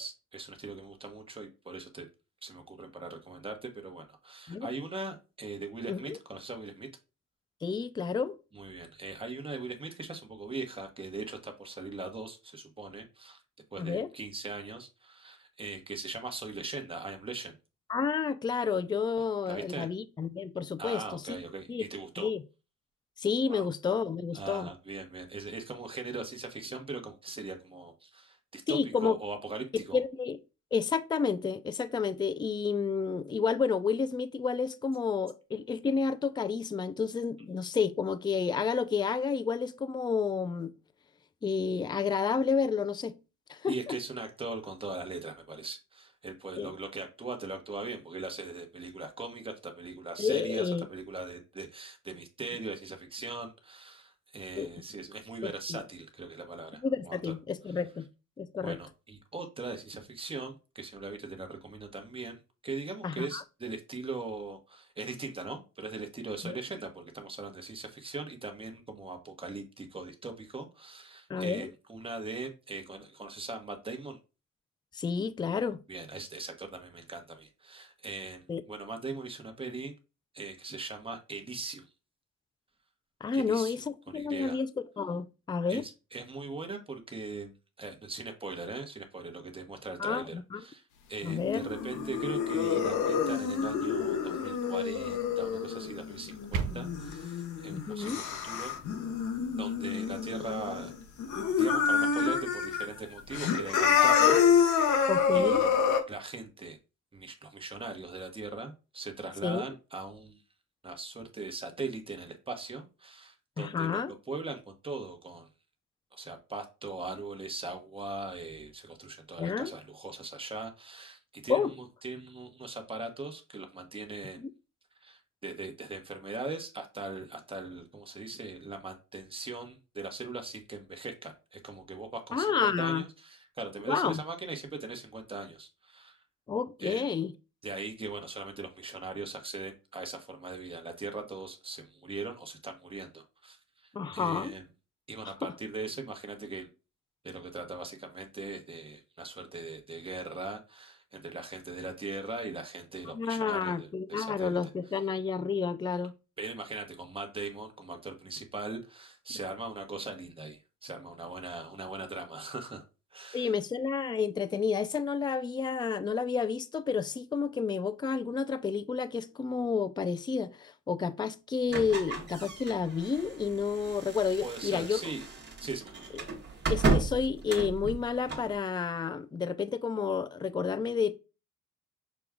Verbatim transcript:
es un estilo que me gusta mucho y por eso te, se me ocurren para recomendarte, pero bueno. Mira. Hay una eh, de Will Ujú. Smith, ¿conoces a Will Smith? Sí, claro. Muy bien. Eh, hay una de Will Smith que ya es un poco vieja, que de hecho está por salir la dos, se supone, después A de ver. quince años, eh, que se llama Soy Leyenda, I Am Legend. Ah, claro, ¿La yo la viste? vi también, por Ah, supuesto, ok, sí, ok. ¿Y te sí, gustó? sí. Sí, me Ah, gustó, me ah, gustó. bien, bien. Es, es como un género de ciencia ficción, pero como que sería como Sí, distópico como o que apocalíptico. tiene exactamente, exactamente. Y, mm, igual, bueno, Will Smith igual es como, él, él tiene harto carisma, entonces, no sé, como que haga lo que haga, igual es como mm, eh, agradable verlo, no sé. Y es que es un actor con todas las letras, me parece. Él puede, lo, Sí. lo que actúa, te lo actúa bien, porque él hace desde películas cómicas hasta películas serias, hasta Sí, películas de, de- de misterio, de ciencia ficción. Eh, sí, es, es muy sí, sí. versátil, creo que es la palabra, Muy como versátil, actor. es correcto, es correcto. Bueno, y otra de ciencia ficción, que si no la viste te la recomiendo también, que digamos que Ajá. es del estilo, es distinta, ¿no? Pero es del estilo de Soy Leyenda, porque estamos hablando de ciencia ficción y también como apocalíptico, distópico. A ver. Eh, una de, eh, ¿cono- ¿conoces a Matt Damon? Sí, claro. Bien, ese, ese actor también me encanta a mí. Eh, Sí. bueno, Matt Damon hizo una peli eh, que se llama Elysium, Ah, no, Elysium, esa sí con que Y. no la había escuchado. A ver. Es, es muy buena porque, eh, sin spoiler, ¿eh? Sin spoiler, lo que te muestra el Ajá, tráiler. ajá. A Eh, de ver. repente creo que la ambientan en el año dos mil cuarenta, una cosa así, dos mil cincuenta, en un posible futuro, donde la Tierra, digamos, para no spoilarte por diferentes motivos, queda inhabitable Ok, y la gente, mis- los millonarios de la Tierra, se sí. trasladan a un- una suerte de satélite en el espacio, donde lo, Ajá. lo pueblan con todo, con, o sea, pasto, árboles, agua, eh, se construyen todas las ¿Ya? casas lujosas allá, y tienen, un Oh. mo- tienen uno- unos aparatos que los mantienen desde, desde enfermedades hasta el, hasta el, ¿cómo se dice? La mantención de las células sin que envejezcan. Es como que vos vas con cincuenta Ah, años, claro, te metes en esa wow. máquina y siempre tenés cincuenta años. Ok. Eh, de ahí que, bueno, solamente los millonarios acceden a esa forma de vida. En la Tierra todos se murieron o se están muriendo. Ajá. Eh, y bueno, a partir de eso, imagínate que de lo que trata básicamente es de una suerte de, de guerra entre la gente de la Tierra y la gente y los millonarios Ah, del, del claro, los satélite. que están ahí arriba, claro. Pero imagínate, con Matt Damon como actor principal, se arma una cosa linda ahí. Se arma una buena, una buena trama. Oye, me suena entretenida. Esa no la había, no la había visto, pero sí como que me evoca alguna otra película que es como parecida. O capaz que, capaz que la vi y no recuerdo. Yo- Puede mira, ser, yo sí. Sí, sí. es que soy eh, muy mala para de repente como recordarme de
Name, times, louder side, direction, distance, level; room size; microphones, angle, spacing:
voice 1, 0.0-2.1 2.4-6.9 8.5-13.4 13.7-17.5 19.5-19.9 20.8-22.3 23.5-23.7 24.3-30.0 43.7-57.3 58.6-74.2 75.9-79.9 80.3-81.9 83.3-84.6 85.7-87.5 87.8-90.8 91.1-98.7 99.6-100.9 101.6-105.1 105.3-105.7 106.1-106.8 107.1-110.4 110.8-114.0 114.3-115.5 116.1-124.4 125.0-136.2 136.8-137.0 137.6-144.6 145.1-146.7 147.2-154.6 156.4-162.8 163.1-163.6 174.4-175.2 175.6-176.0, right 3 dB, 20° right, 1.0 m, -40 dB
voice 2, 7.6-8.4 13.8-14.1 17.9-21.2 21.7-21.8 22.2-22.4 23.2-24.7 28.7-29.2 29.9-30.4 30.7-40.7 41.4-43.2 43.5-44.0 46.6-46.7 50.2-50.9 54.6-54.7 55.4-55.8 56.8-58.1 58.4-58.8 63.0-63.4 66.4-66.5 71.3-71.7 74.9-75.8 78.5-78.6 83.2-84.7 85.0-85.8 90.0-90.6 91.2-91.6 97.7-98.2 105.1-105.6 109.4-109.6 113.6-114.1 119.4-119.7 121.5-121.7 124.4-124.5 132.3-133.0 133.9-134.2 136.5-137.3 143.9-144.5 145.2-145.3 153.1-156.1 163.3-175.0 176.7-181.2, left 6 dB, 15° left, 0.3 m, -30 dB
sound 1, 91.3-100.9 101.2-102.9 103.2-106.0, left 7 dB, 75° left, 1.0 m, -28 dB
sound 2, 96.1-97.1, right 5 dB, 80° right, 0.7 m, -35 dB
sound 3, 171.7-178.5, right 3 dB, 35° right, 1.2 m, -34 dB
6.0 x 2.3 x 3.5 m
cardioid pair, 90°, 30 cm